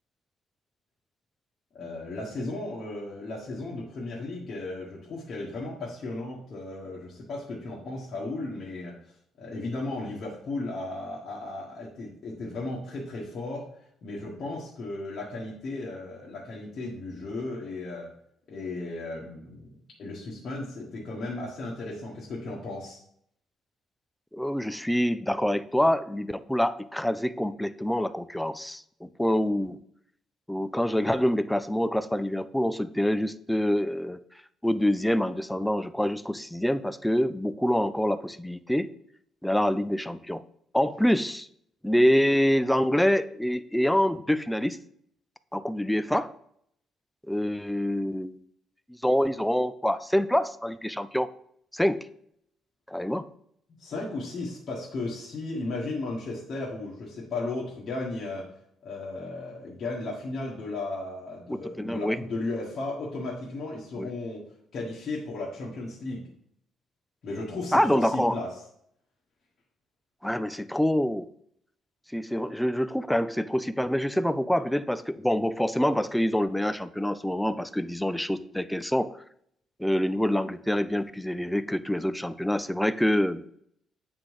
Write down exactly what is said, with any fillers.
Euh, la saison, euh, la saison de Première Ligue, euh, je trouve qu'elle est vraiment passionnante. Euh, je ne sais pas ce que tu en penses, Raoul, mais euh, évidemment, Liverpool a, a- a été, était vraiment très très fort. Mais je pense que la qualité, euh, la qualité du jeu et, euh, et, euh, et le suspense était quand même assez intéressant. Qu'est-ce que tu en penses? Euh, Je suis d'accord avec toi. Liverpool a écrasé complètement la concurrence. Au point où, où quand je regarde même les classements, on ne classe pas Liverpool, on se terrait juste euh, au deuxième en descendant, je crois, jusqu'au sixième, parce que beaucoup ont encore la possibilité d'aller en Ligue des Champions. En plus, les Anglais ay- ayant deux finalistes en Coupe de l'UEFA, euh, ils ont, ils auront quoi? Cinq places en Ligue des Champions? Cinq, carrément. Cinq ou six, parce que si, imagine Manchester ou je sais pas l'autre gagne, euh, euh, gagne la finale de la, Au de, de Tottenham, la oui. Coupe de l'UEFA, automatiquement ils Oui. seront qualifiés pour la Champions League. Mais je trouve que c'est Ah, trop donc six d'accord. places. Ouais, mais c'est trop. C'est, c'est, je, je trouve quand même que c'est trop si pas. Mais je sais pas pourquoi. Peut-être parce que. Bon, bon, forcément parce qu'ils ont le meilleur championnat en ce moment, parce que disons les choses telles qu'elles sont. Euh, le niveau de l'Angleterre est bien plus élevé que tous les autres championnats. C'est vrai que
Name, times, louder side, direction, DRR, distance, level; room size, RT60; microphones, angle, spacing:
voice 1, 1.7-8.9 9.4-18.1 18.5-23.0 53.8-58.5 58.8-64.4 64.7-66.3 67.2-68.5, left 2 dB, 50° left, -5 dB, 1.7 m, -35 dB
voice 2, 24.3-29.8 30.5-34.2 34.6-38.9 39.4-40.4 40.7-41.5 41.8-44.8 45.5-46.3 47.3-48.4 48.9-51.3 51.7-52.1 52.9-53.3 61.5-62.2 64.0-64.1 67.7-68.4 70.2-71.3 72.1-79.1 79.8-83.4, equal, 5° left, 14 dB, 0.3 m, -26 dB
8.7 x 3.7 x 4.8 m, 0.70 s
cardioid pair, 130°, 0 cm